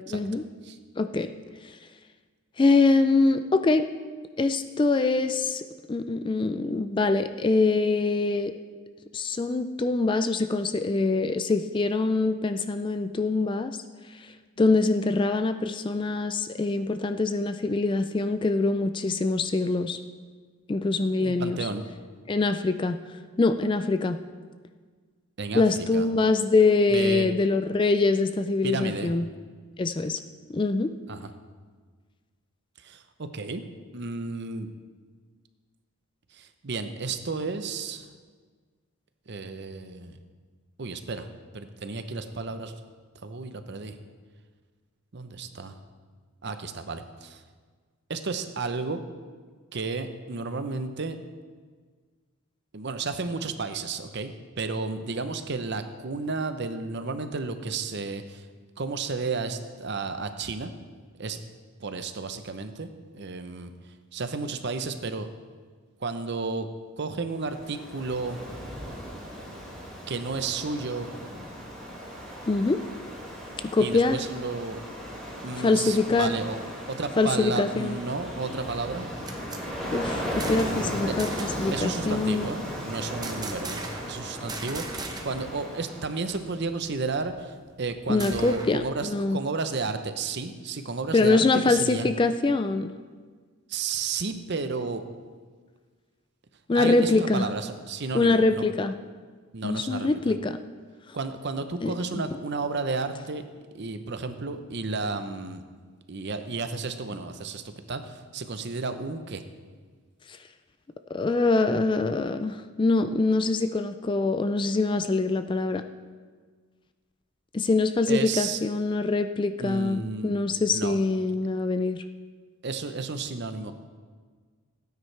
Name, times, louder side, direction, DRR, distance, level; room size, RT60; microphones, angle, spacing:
voice 1, 0.1-0.4 1.0-1.3 2.6-3.9 4.4-5.6 5.9-8.5 9.1-13.7 14.6-20.0 20.7-21.7 22.3-23.0 23.4-24.2 25.5-29.3 29.8-30.2 30.5-30.9 72.4-72.8 73.7-74.2 75.6-76.3 77.2-78.0 79.9-82.5 88.1-89.4 91.1-92.9 96.7-97.5 98.1-99.0 99.6-100.6 101.8-101.9 111.1-115.8 117.5-122.0, left 3 dB, 20° left, 9 dB, 0.3 m, -24 dB
voice 2, 21.2-21.8 25.4-26.1 26.9-27.3 28.6-29.1 31.1-31.3 32.8-33.6 33.9-34.7 36.3-38.1 39.3-40.2 40.8-41.3 41.5-42.7 43.2-44.0 45.1-45.7 46.4-47.4 48.1-49.0 49.7-51.2 52.7-58.4 58.8-60.7 61.2-61.4 61.8-63.7 64.1-65.3 66.0-66.7 67.0-68.4 70.1-71.1 73.8-74.8 75.4-76.6 76.9-79.1 81.1-81.2 81.7-92.1 93.7-95.0 96.7-98.7 99.5-100.3 101.1-103.5 103.7-105.6 106.1-109.4 118.1-118.6 119.6-120.3 120.7-121.0 122.6-123.7, right 4 dB, 50° right, 9 dB, 0.7 m, -32 dB
Ocean, 67.3-86.5, equal, 5° left, 3.6 m, -36 dB
sound 1, 79.0-80.9 81.2-81.7 83.2-84.2 84.5-85.6 85.8-85.9 86.3-88.9, right 3 dB, 20° right, 0.8 m, -40 dB
17.5 x 9.3 x 3.3 m, 1.5 s
head